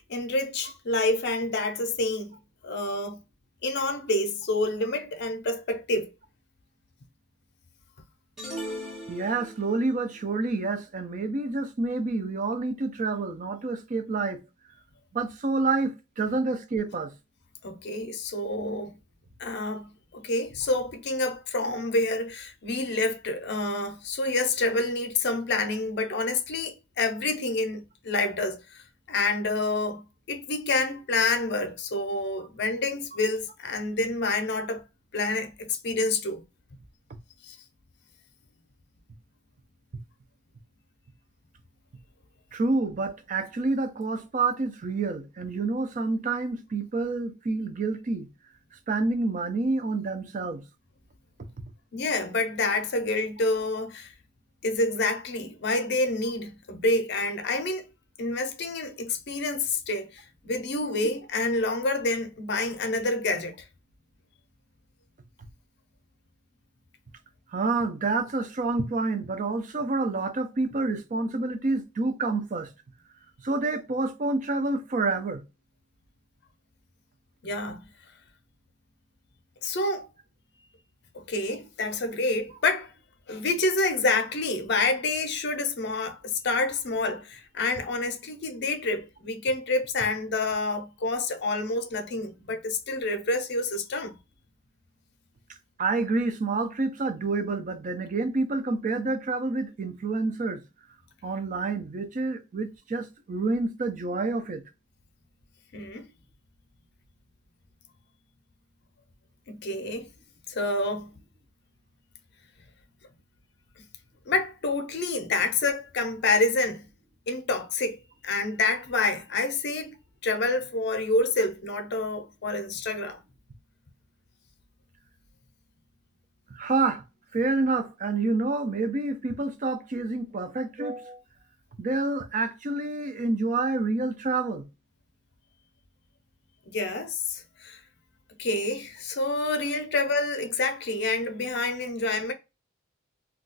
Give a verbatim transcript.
enrich life, and that's a saying uh, in on place. So limit and perspective. Yeah, slowly but surely, yes. And maybe, just maybe, we all need to travel, not to escape life, but so life doesn't escape us. Okay, so uh, okay, so picking up from where we left, uh, so yes, travel needs some planning, but honestly, everything in life does, and uh, it we can plan work. So vendings, bills, and then why not a plan experience too? True, but actually, the cost part is real. And you know, sometimes people feel guilty spending money on themselves. Yeah, but that's a guilt uh, is exactly why they need a break. And I mean, investing in experience stay with you way and longer than buying another gadget. Huh, that's a strong point. But also, for a lot of people, responsibilities do come first. So they postpone travel forever. Yeah. So, okay, that's a great, but which is exactly why they should small start small and honestly they trip weekend trips and the cost almost nothing but still refresh your system. I agree, small trips are doable, but then again, people compare their travel with influencers online, which is, which just ruins the joy of it. Okay, so but totally that's a comparison in toxic, and that's why I say travel for yourself, not uh, for Instagram. Ha! Fair enough. And you know, maybe if people stop chasing perfect trips, they'll actually enjoy real travel. Yes. Okay, so real travel exactly, and behind enjoyment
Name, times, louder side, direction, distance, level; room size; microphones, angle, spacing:
voice 1, 0.1-2.4 2.6-3.2 3.6-6.1 17.6-19.0 19.4-28.6 29.1-34.8 35.1-36.4 37.4-37.6 51.9-54.1 54.6-57.8 58.2-63.5 77.4-77.9 79.6-80.1 81.1-82.9 83.3-94.1 105.7-106.1 109.5-110.1 110.5-111.1 114.3-116.9 117.3-118.0 118.2-119.9 120.2-123.2 136.7-137.8 138.4-142.3, left 2 dB, 55° left, 0.6 m, -28 dB
sound 1, 8.4-9.9, equal, ahead, 0.6 m, -38 dB
voice 2, 9.1-14.4 15.1-17.1 42.5-48.3 48.9-50.6 67.5-72.7 73.4-75.4 95.8-100.6 101.2-104.6 126.5-127.0 127.3-131.2 131.8-134.7, right 3 dB, 40° right, 0.4 m, -28 dB
2.3 x 2.3 x 3.8 m
head